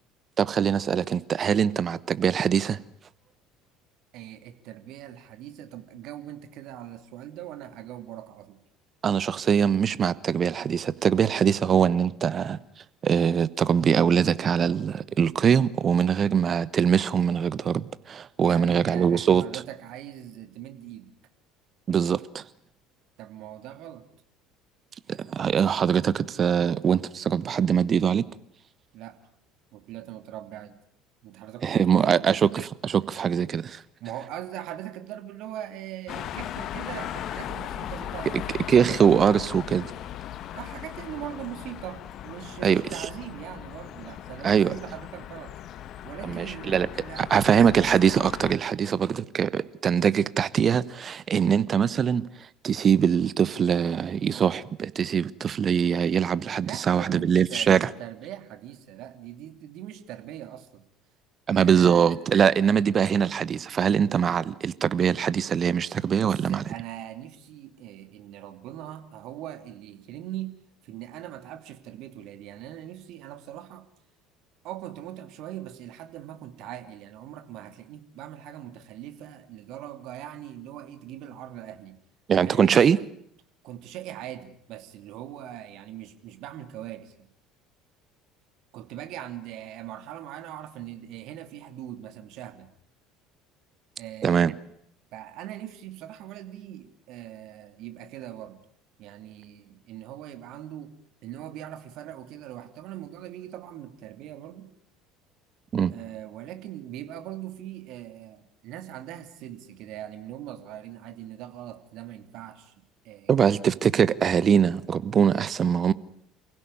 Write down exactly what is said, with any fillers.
طب خليني أسألك أنت، هل أنت مع التربية الحديثة؟ آه، التربية الحديثة، طب جاوب انت كده على السؤال ده وانا اجاوب وراك على طول. أنا شخصيا مش مع التربية الحديثة. التربية الحديثة هو إن أنت آه، تربي أولادك على ال- القيم، ومن غير ما تلمسهم، من غير ضرب ومن غير علو يعني صوت. حضرتك عايز تمد ايدك؟ بالظبط. طب ما هو ده غلط. حضرتك ات- وأنت بتتربى حد مد إيده عليك؟ لا، وطلعت متربي عادي. انت حضرتك قلت م- لي أشك في أشك في حاجة زي كده. ما هو قصدي حضرتك الضرب اللي هو آه، كيخ وكده، لازم تفضل ك- ضرب ك- كيخ كتير. وقرص وكده. آه، حاجات يعني برضه بسيطة، مش أيوه. مش تعذيب يعني، برضه لحسن انا أيوه. فهمت حضرتك غلط. طب ماشي، ولكن لا لا. لا. هفهمك الحديثة أكتر. الحديثة برضك تندرج تحتيها إن أنت مثلا تسيب الطفل يصاحب، تسيب الطفل ي- يلعب لحد لا الساعة واحدة دي بالليل مش في مش الشارع. تربية حديثة، لا دي دي دي مش تربية أصلا. أما بالظبط، لا إنما دي بقى هنا الحديثة. فهل أنت مع التربية الحديثة اللي هي مش تربية، ولا بص، مع القديم؟ أنا نفسي آه، إن ربنا هو اللي يكرمني في إن أنا ما أتعبش في تربية ولادي. يعني أنا نفسي، أنا بصراحة اه كنت متعب شوية، بس لحد ما كنت عاقل. يعني عمرك ما هتلاقيني بعمل حاجة متخلفة لدرجة يعني اللي هو ايه تجيب العار لأهلي. يعني أنت يعني كنت شقي؟ مثلا كنت شقي عادي، بس اللي هو يعني مش مش بعمل كوارث. كنت باجي عند مرحلة معينة وأعرف إن هنا في حدود، مثلا مش ههبل. تمام. آه، فأنا نفسي بصراحة ولدي آه، يبقى كده برضه. يعني إن هو يبقى عنده، إن هو بيعرف يفرق وكده لوحده. طبعا الموضوع ده بيجي طبعا من التربية برضه. مم. آه، ولكن بيبقى برضه في آه، ناس عندها السنس كده، يعني من هم صغيرين عادي إن ده غلط، ده ما ينفعش آه، طب هل كده. تفتكر أهالينا ربونا أحسن ما هم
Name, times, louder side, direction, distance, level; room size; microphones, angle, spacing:
voice 1, 0.4-2.8 9.0-12.6 13.0-19.4 21.9-22.4 25.1-28.3 31.6-33.8 38.7-39.8 42.6-42.8 44.4-44.7 46.2-46.9 47.2-52.2 52.6-57.9 61.5-66.6 82.3-83.0 94.2-94.5 105.7-105.9 113.3-115.9, right 7 dB, 40° right, 1.1 m, -22 dB
voice 2, 4.1-8.6 18.4-21.1 23.2-24.0 28.9-29.3 29.7-30.8 31.2-32.3 34.0-38.6 40.5-45.5 46.0-47.2 56.6-60.9 61.6-62.8 66.1-73.9 74.6-82.0 82.4-83.1 83.6-87.3 88.7-92.7 94.0-94.6 95.1-98.6 99.0-100.9 101.2-104.7 105.9-113.6, right 12 dB, 60° right, 2.7 m, -41 dB
sound 1, 36.1-48.6, left 11 dB, 50° left, 1.3 m, -38 dB
29.0 x 16.5 x 9.8 m
hypercardioid pair, 65°, 0 cm